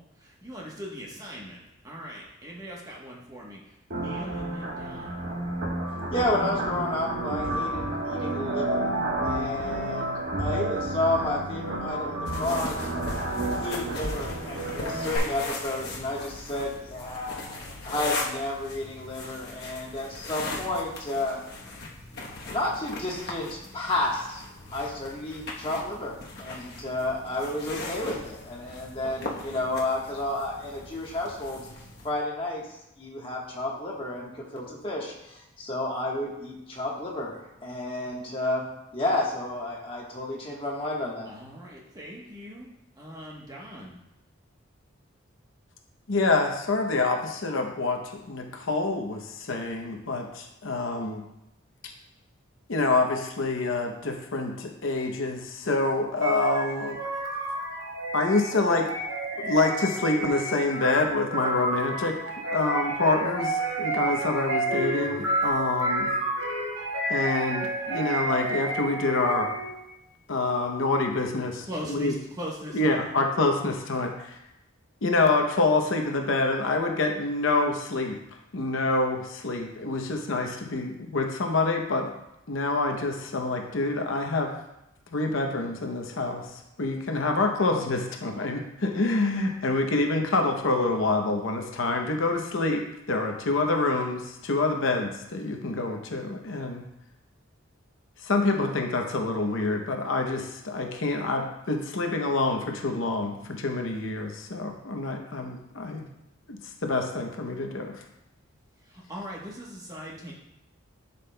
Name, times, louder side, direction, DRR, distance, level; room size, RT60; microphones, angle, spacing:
voice 1, 0.0-1.6 1.8-5.2 41.2-44.0 71.6-73.2 108.8-110.3, equal, 15° right, -3 dB, 1.0 m, -40 dB
sound 1, 3.9-15.2, right 1 dB, 55° right, 1.3 m, -31 dB
voice 2, 6.1-8.9 9.2-10.1 10.4-12.9 13.6-17.5 17.8-21.4 22.4-24.4 24.7-26.1 26.4-31.7 32.0-32.6 33.0-38.7 38.9-41.3, left 1 dB, 25° left, -3 dB, 1.3 m, -31 dB
sound 2, 12.3-32.1, left 2 dB, 50° left, 1.0 m, -38 dB
voice 3, 46.1-51.2 51.8-51.9 52.7-57.0 58.1-58.9 59.4-62.2 62.5-66.1 67.1-69.5 70.3-72.1 72.7-74.4 75.0-78.2 78.5-82.1 82.5-84.5 85.1-86.5 86.8-96.8 98.2-106.0 106.5-107.9, left 2 dB, 65° left, 3 dB, 0.7 m, -27 dB
sound 3, 56.2-69.9, right 2 dB, 75° right, 1.5 m, -30 dB
11.5 x 5.3 x 2.2 m, 0.88 s
head